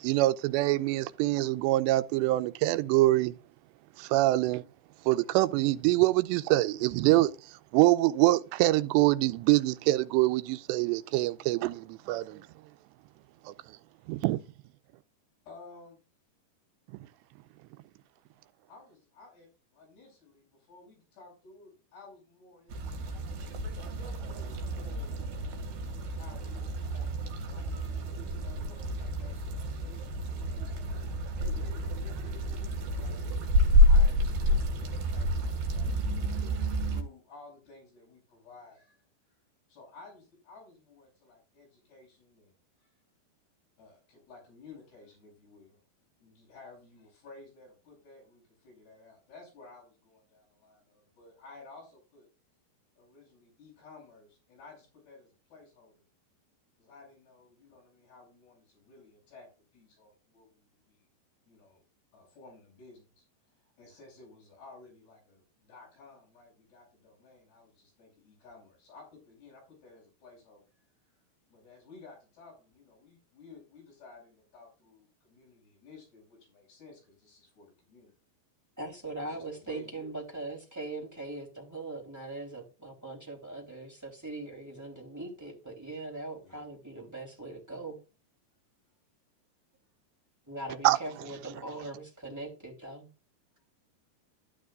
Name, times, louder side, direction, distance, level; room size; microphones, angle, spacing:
voice 1, 0.0-3.3 4.0-4.6 5.1-7.3 7.7-12.5 13.5-13.6 14.1-14.4 90.8-91.0, right 17 dB, 85° right, 2.8 m, -25 dB
voice 2, 13.9-14.3 15.5-16.0 18.7-23.5 23.8-25.2 26.0-31.1 31.4-31.8 32.9-33.2 33.6-39.0 39.3-39.4 39.7-42.9 43.8-45.8 46.2-52.3 53.0-56.0 56.8-61.1 61.5-61.8 62.1-71.2 71.5-78.1 79.2-80.1 86.4-86.7, left 3 dB, 70° left, 8.5 m, -55 dB
sound 1, 22.7-37.0, equal, 65° right, 3.5 m, -29 dB
voice 3, 78.8-88.0 90.5-93.1, right 2 dB, 5° right, 2.9 m, -41 dB
12.5 x 11.0 x 2.5 m
omnidirectional pair, 5.0 m